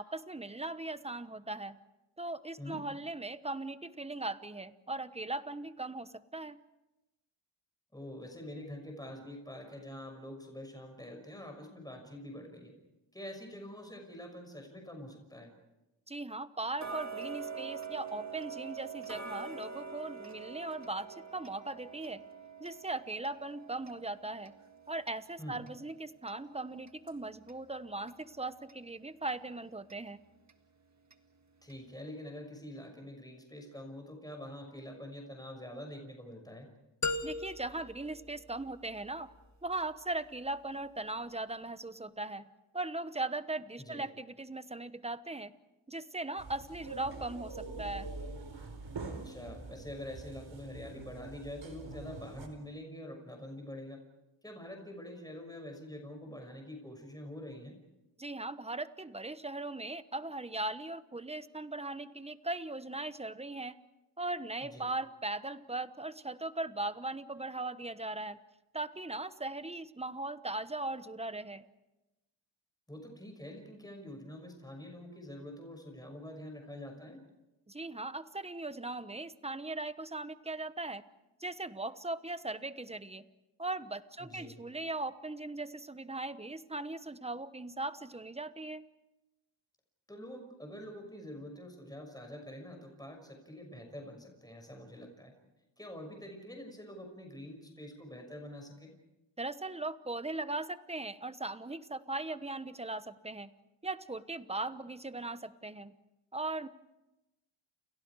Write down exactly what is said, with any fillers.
आपस में मिलना भी आसान होता है। तो इस हुँ। मोहल्ले में कम्युनिटी फीलिंग आती है और अकेलापन भी कम हो सकता है। ओह! वैसे मेरे घर के पास भी एक पार्क है जहाँ अब लोग सुबह-शाम टहलते हैं और आपस में बातचीत भी बढ़ गई है। क्या ऐसी जगहों से अकेलापन सच में कम हो सकता है? जी हाँ, पार्क और ग्रीन स्पेस या ओपन जिम जैसी जगह लोगों को मिलने और बातचीत का मौका देती है, जिससे अकेलापन कम हो जाता है। और ऐसे हुँ। सार्वजनिक स्थान कम्युनिटी को मजबूत और मानसिक स्वास्थ्य के लिए भी फायदेमंद होते हैं। ठीक है, लेकिन अगर किसी इलाके में ग्रीन स्पेस कम हो तो क्या वहाँ अकेलापन या तनाव ज़्यादा देखने को मिलता है? देखिए, जहाँ ग्रीन स्पेस कम होते हैं ना, वहाँ अक्सर अकेलापन और तनाव ज़्यादा महसूस होता है। और लोग ज़्यादातर जी। डिजिटल एक्टिविटीज़ में समय बिताते हैं, जिससे ना असली जुड़ाव कम हो सकता है। अच्छा, वैसे अगर ऐसे इलाकों में हरियाली बढ़ा दी जाए तो लोग ज़्यादा बाहर भी मिलेंगे और अपनापन भी बढ़ेगा। क्या भारत के बड़े शहरों में अब ऐसी जगहों को बढ़ाने की कोशिशें हो रही हैं? जी हाँ, भारत के बड़े शहरों में अब हरियाली और खुले स्थान बढ़ाने के लिए कई योजनाएं चल रही हैं और नए जी। पार्क, पैदल पथ और छतों पर बागवानी को बढ़ावा दिया जा रहा है, ताकि ना शहरी माहौल ताजा और जुड़ा रहे। वो तो ठीक है, लेकिन क्या इन योजनाओं में स्थानीय लोगों की ज़रूरतों और सुझावों का ध्यान रखा जाता है? जी हाँ, अक्सर इन योजनाओं में स्थानीय राय को शामिल किया जाता है, जैसे वर्कशॉप या सर्वे के जरिए। और बच्चों के जी। झूले या ओपन जिम जैसी सुविधाएं भी स्थानीय सुझावों के हिसाब से चुनी जाती है। तो लोग अगर लोग अपनी ज़रूरतें और सुझाव साझा करें ना तो पार्क सबके लिए बेहतर बन सकते हैं, ऐसा मुझे लगता है। क्या और भी तरीके हैं जिनसे लोग अपने ग्रीन स्पेस को बेहतर बना सकें? दरअसल लोग पौधे लगा सकते हैं और सामूहिक सफाई अभियान भी चला सकते हैं या छोटे बाग बगीचे बना सकते हैं। और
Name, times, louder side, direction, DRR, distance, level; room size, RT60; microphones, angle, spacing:
voice 1, 0.0-1.8 2.2-6.6 16.1-22.2 22.6-24.5 24.9-30.2 37.2-39.3 39.6-42.5 42.7-45.5 45.9-48.1 58.2-63.7 64.2-68.4 68.7-71.6 77.7-81.0 81.4-83.2 83.6-88.9 99.4-103.5 103.8-105.9 106.3-106.7, right 2 dB, 15° right, 12 dB, 1.0 m, -39 dB
voice 2, 7.9-12.7 13.1-15.5 25.4-25.6 31.6-36.7 43.8-44.0 49.1-54.0 54.4-57.8 64.6-64.8 72.9-77.2 84.2-84.6 90.1-95.3 95.8-98.9, left 1 dB, 10° left, 3 dB, 6.2 m, -46 dB
Tick-tock, 16.8-27.6 28.0-28.1 28.7-28.8 29.3-29.4 29.9-30.0 30.5-30.6 31.1-31.2 31.7-31.8, right 5 dB, 35° right, 1.8 m, -45 dB
sound 1, 37.0-39.1, left 3 dB, 35° left, 1.4 m, -38 dB
sound 2, 46.4-52.5, right 3 dB, 65° right, 4.5 m, -44 dB
29.5 x 29.5 x 4.8 m, 0.99 s
wide cardioid pair, 105°, 48 cm